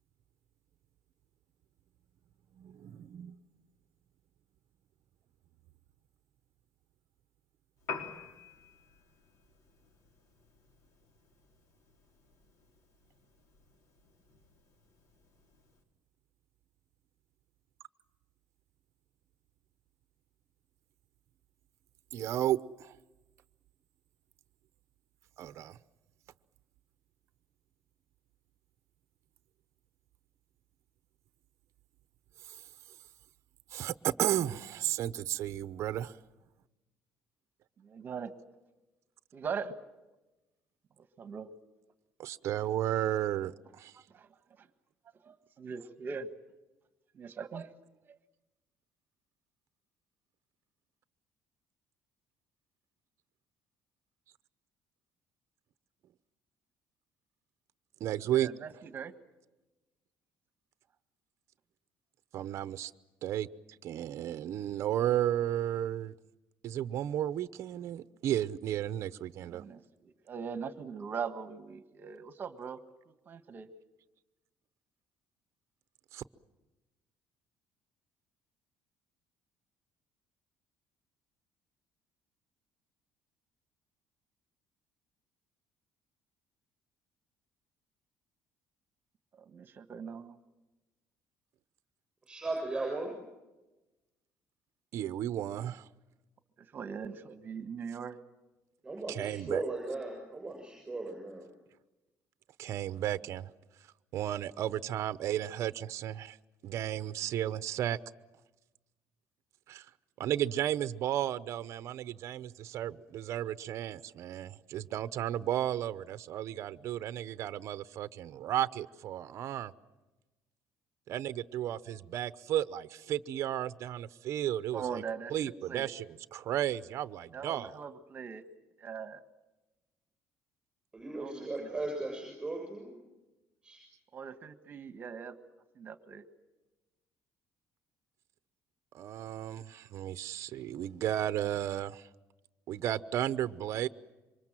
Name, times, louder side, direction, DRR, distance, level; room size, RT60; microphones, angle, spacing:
voice 1, 2.5-3.4 22.1-22.9 25.4-25.8 33.7-36.2 42.2-43.9 58.0-58.5 62.3-62.9 63.2-63.5 63.8-66.1 66.6-69.6 76.1-76.2 94.9-95.9 99.1-99.6 102.6-103.5 104.1-106.4 106.6-108.0 109.7-109.9 110.2-119.7 121.1-125.0 125.3-127.8 138.9-142.1 142.7-143.9, right 12 dB, 55° right, 14 dB, 0.8 m, -33 dB
Piano, 7.8-15.8, left 5 dB, 60° left, 3.9 m, -49 dB
voice 2, 37.8-38.3 39.3-39.7 41.2-41.5 44.1-44.3 44.6-44.7 45.2-46.3 47.1-47.7 48.1-48.2 58.3-59.1 69.4-72.8 73.3-73.7 89.3-90.4 96.6-98.2 124.7-125.3 125.7-125.9 127.3-128.4 128.8-129.2 131.1-131.7 134.1-135.4 135.7-136.2, right 6 dB, 35° right, 11 dB, 1.6 m, -41 dB
voice 3, 92.3-93.2 97.0-97.2 98.8-101.5 130.9-132.9 133.6-133.8, right 2 dB, 15° right, 3 dB, 7.1 m, -37 dB
27.0 x 24.5 x 7.6 m, 1.1 s
cardioid pair, 150°, 6 cm